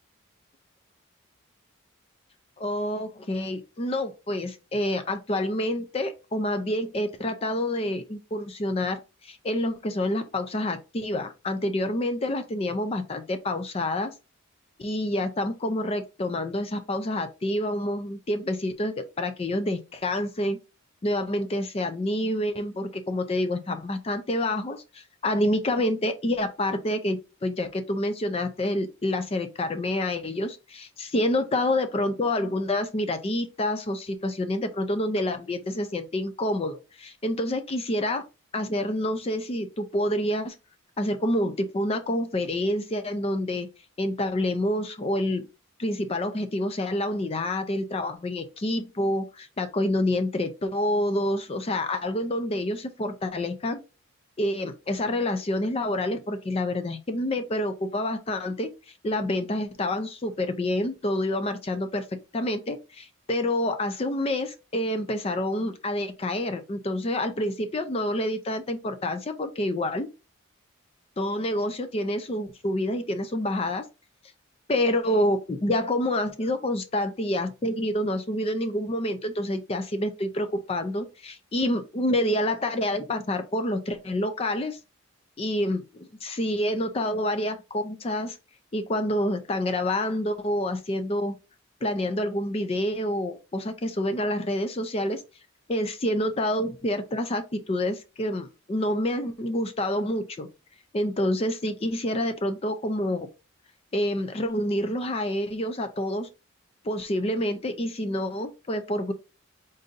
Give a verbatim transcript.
Ok, no, pues eh, actualmente, o más bien he tratado de incursionar en lo que son las pausas activas. Anteriormente las teníamos bastante pausadas y ya estamos como retomando esas pausas activas, un, un tiempecito de que- para que ellos descansen, nuevamente se animen, porque como te digo, están bastante bajos anímicamente y aparte de que, pues ya que tú mencionaste el el acercarme a ellos. Sí he notado de pronto algunas miraditas o situaciones de pronto donde el ambiente se siente incómodo. Entonces quisiera hacer, no sé si tú podrías hacer como un tipo una conferencia en donde entablemos o el principal objetivo sea la unidad, el trabajo en equipo, la coinonía entre todos, o sea, algo en donde ellos se fortalezcan eh, esas relaciones laborales, porque la verdad es que me preocupa bastante. Las ventas estaban súper bien, todo iba marchando perfectamente, pero hace un mes eh, empezaron a decaer. Entonces, al principio no le di tanta importancia porque igual todo negocio tiene sus subidas y tiene sus bajadas, pero ya como ha sido constante y ha seguido, no ha subido en ningún momento, entonces ya sí me estoy preocupando y me di a la tarea de pasar por los tres locales y sí he notado varias cosas y cuando están grabando o haciendo, planeando algún video, cosas que suben a las redes sociales, eh, sí he notado ciertas actitudes que no me han gustado mucho. Entonces sí quisiera de pronto como em, reunirlos a ellos, a todos, posiblemente, y si no, pues por grupo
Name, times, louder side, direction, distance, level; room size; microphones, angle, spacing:
voice 1, 2.6-14.1 14.8-20.6 21.0-38.2 38.5-40.5 41.0-43.7 44.0-45.5 45.8-53.8 54.4-58.7 59.0-62.0 62.3-70.1 71.2-73.8 74.7-84.8 85.4-88.4 88.7-91.4 91.8-95.2 95.7-100.5 100.9-103.3 103.9-106.3 106.8-109.1, left 1 dB, 25° left, 0.4 m, -28 dB
3.9 x 2.6 x 3.8 m
head